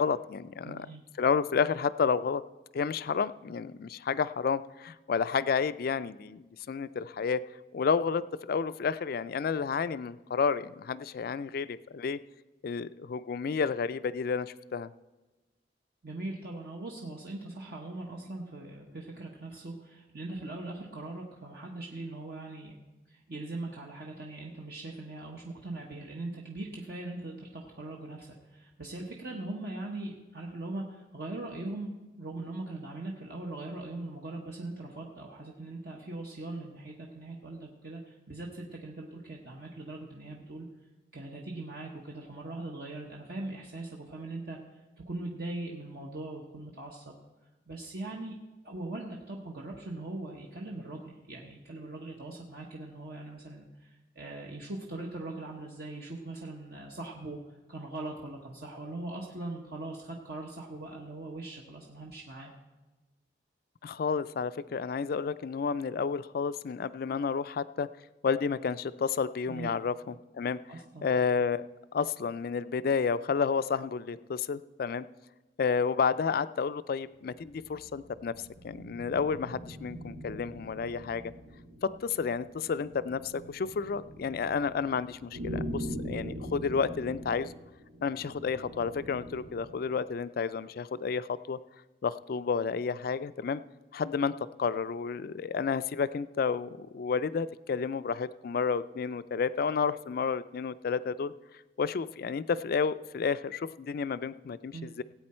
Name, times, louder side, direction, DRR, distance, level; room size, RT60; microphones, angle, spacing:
voice 1, 0.0-0.8 1.2-2.4 2.7-7.4 7.7-8.2 8.5-12.2 12.6-14.9 63.8-67.9 68.2-70.6 71.0-71.7 71.9-75.0 75.6-78.3 78.6-81.3 81.8-87.5 88.0-91.6 92.0-93.6 93.9-94.3 94.6-101.3 101.8-105.0, left 5 dB, 55° left, 15 dB, 0.4 m, -31 dB
voice 2, 0.6-1.0 16.0-22.8 23.1-40.7 41.1-44.6 45.0-47.2 47.7-48.3 48.6-62.5 69.5-69.7 70.7-71.1 104.7-104.9, right 2 dB, 60° right, -1 dB, 1.2 m, -41 dB
sound 1, 77.3-89.9, equal, 90° right, 1.6 m, -42 dB
17.5 x 8.6 x 4.4 m, 1.1 s
head